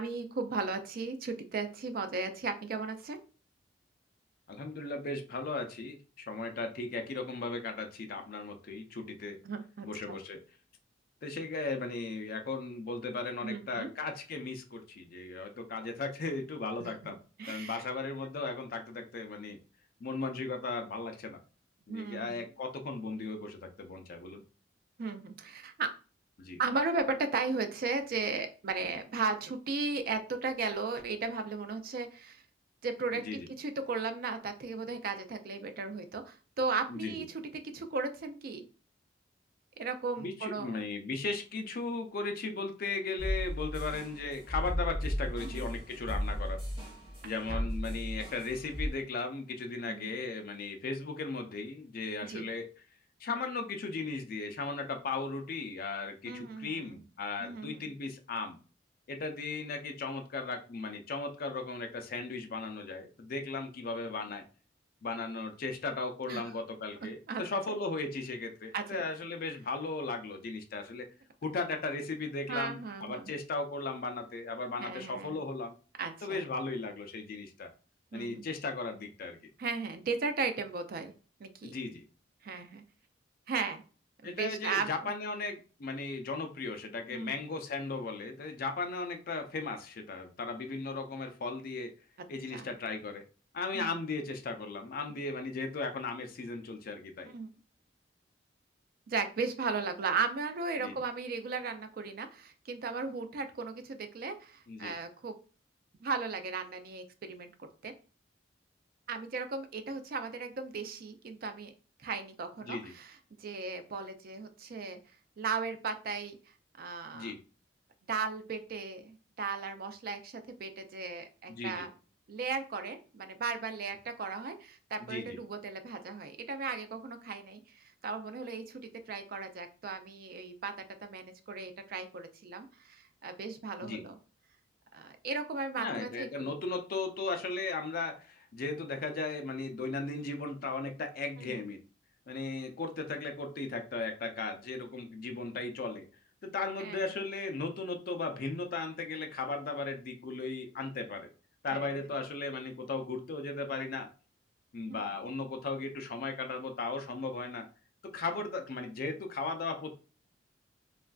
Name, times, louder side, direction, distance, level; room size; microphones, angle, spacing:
voice 1, 0.0-3.2 9.4-10.2 13.4-13.9 16.8-17.8 21.9-22.4 25.0-25.9 26.6-32.4 32.8-33.2 33.6-38.6 39.8-40.8 45.4-45.7 47.5-47.7 49.9-50.2 52.3-52.5 56.2-57.0 57.4-57.9 66.3-66.4 67.3-67.4 68.7-69.0 72.5-73.3 74.8-75.4 76.0-76.4 78.1-78.4 79.6-81.1 81.4-81.8 82.4-82.8 83.5-83.8 84.2-84.9 87.1-87.4 92.5-92.7 93.7-93.9 97.3-97.5 99.1-105.4 106.0-107.5 107.8-107.9 109.1-111.7 112.0-115.0 115.4-116.4 116.8-117.3 118.1-121.9 122.3-128.8 129.1-130.7 131.0-134.2 134.9-136.6 141.4-141.6 146.8-147.0 151.7-151.9 154.9-155.1, right 4 dB, 55° right, 0.4 m, -36 dB
voice 2, 4.5-9.4 9.8-10.4 11.2-17.2 17.5-19.6 20.0-21.4 21.9-24.4 26.4-26.6 33.2-33.5 36.9-37.2 40.2-46.6 47.2-52.7 53.2-58.6 59.1-64.4 65.0-71.1 71.4-75.8 76.2-77.7 78.1-79.4 81.6-82.0 84.2-91.9 92.3-93.2 93.5-97.3 100.8-101.0 104.7-104.9 112.6-112.9 117.1-117.4 121.5-121.9 125.0-125.4 133.8-134.0 135.8-141.8 142.3-146.1 146.4-151.3 151.6-154.1 154.7-157.7 158.0-159.9, left 3 dB, 55° left, 0.4 m, -37 dB
sound 1, 43.2-48.9, equal, 30° right, 1.4 m, -35 dB
3.1 x 2.4 x 2.2 m
head